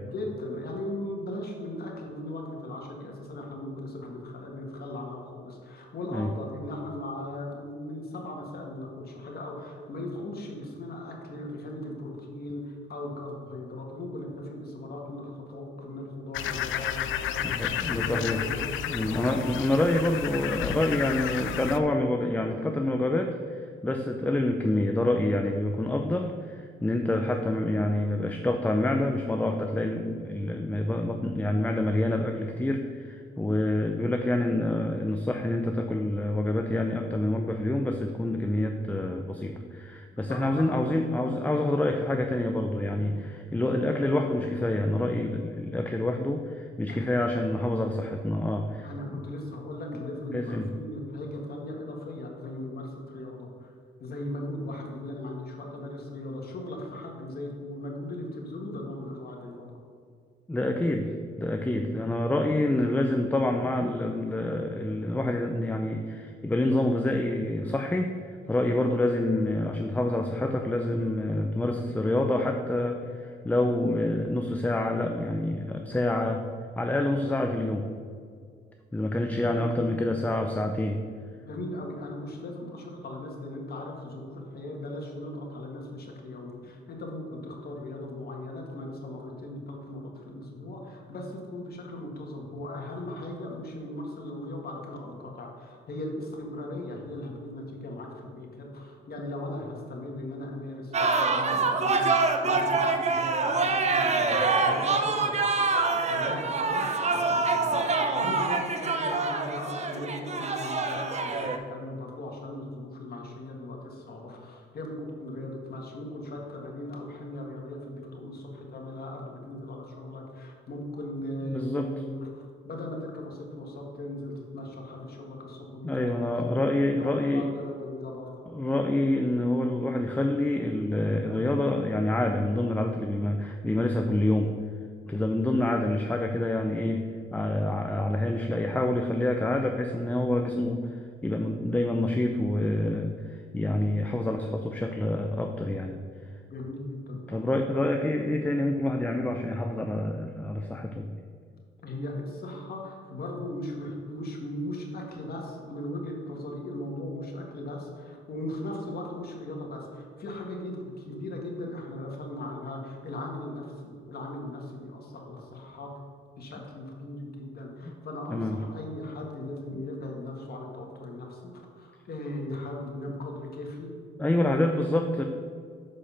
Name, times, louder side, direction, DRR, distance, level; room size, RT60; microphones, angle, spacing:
voice 1, 0.0-18.7 19.0-19.6 40.3-40.9 41.5-41.9 42.9-43.1 43.8-43.9 46.9-47.0 47.4-47.5 48.8-53.7 54.0-59.8 79.4-80.2 81.4-105.4 106.1-126.4 126.9-128.4 146.5-147.5 151.8-165.9 166.4-173.9 174.6-174.8, left 1 dB, 50° left, 0 dB, 1.7 m, -38 dB
sound 1, 16.3-21.8, left 11 dB, 80° left, 0.4 m, -32 dB
voice 2, 17.4-18.4 18.9-48.9 50.3-50.7 60.5-61.1 61.4-76.4 76.8-77.9 78.9-81.0 121.4-121.9 125.8-127.5 128.5-134.5 135.1-146.0 147.3-151.1 168.3-168.6 169.7-169.8 174.2-175.2, left 1 dB, 10° left, 4 dB, 0.5 m, -27 dB
sound 2, 100.9-111.6, right 3 dB, 35° right, 0.7 m, -26 dB
6.7 x 4.9 x 5.6 m, 2.1 s
cardioid pair, 90°, 20 cm